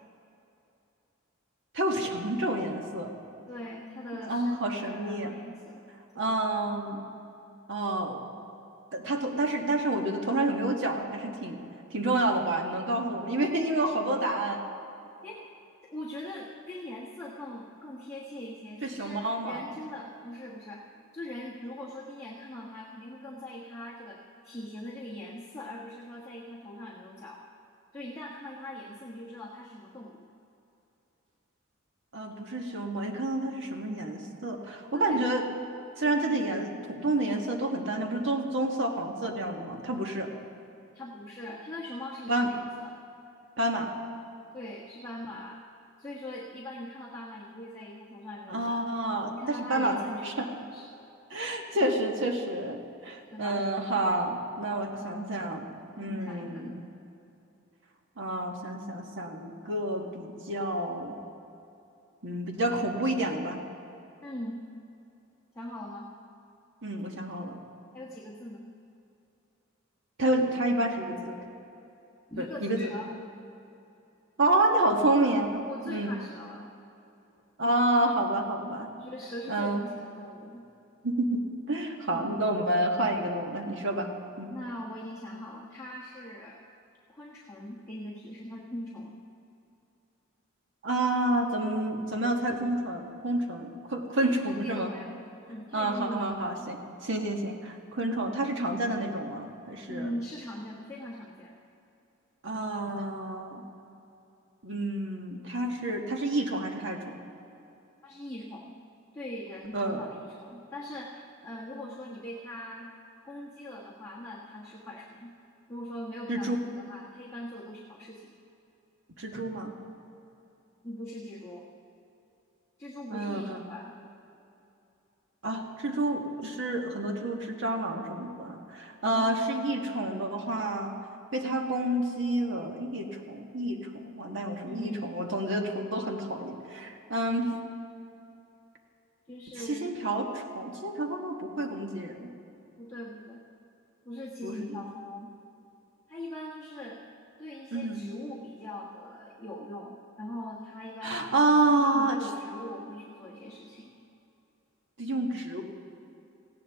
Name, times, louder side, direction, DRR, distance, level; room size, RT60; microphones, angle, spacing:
voice 1, 1.7-3.1 4.2-5.3 6.1-7.0 7.7-8.2 8.9-11.6 11.9-14.6 18.8-19.6 32.1-35.4 36.0-40.3 42.3-42.5 43.6-43.9 48.5-50.0 50.2-50.3 51.3-55.7 56.0-56.8 58.2-61.1 62.2-63.6 66.8-67.6 70.2-71.4 72.4-72.9 74.4-76.1 77.6-78.9 79.5-79.8 81.0-84.1 84.4-84.5 90.8-94.9 95.7-100.1 102.4-103.6 104.6-107.1 109.7-110.1 116.3-116.6 119.2-119.7 123.1-123.6 125.4-130.9 131.3-137.6 139.7-142.3 144.4-144.8 147.7-148.0 151.0-152.2 155.0-155.6, right 1 dB, 65° right, 2 dB, 1.6 m, -29 dB
voice 2, 3.5-5.8 6.1-6.2 15.2-15.4 15.8-20.9 21.1-27.4 27.9-30.2 34.9-35.3 40.9-43.0 44.5-45.6 46.0-48.8 49.3-50.8 53.3-53.6 55.0-55.3 56.0-56.7 64.2-64.6 65.5-66.1 67.9-68.7 72.3-73.1 74.9-75.1 75.7-76.7 79.0-80.7 82.1-82.4 84.5-86.6 87.1-89.2 94.1-96.7 99.9-101.5 108.0-108.8 109.1-112.9 113.2-115.3 115.7-118.3 120.8-121.7 122.8-123.9 129.0-129.7 134.6-135.1 139.3-139.9 142.8-143.4 144.0-145.3 146.1-147.0 147.4-151.3 151.7-153.9, left 1 dB, 15° left, -5 dB, 1.3 m, -41 dB
19.0 x 15.5 x 3.6 m, 2.8 s
head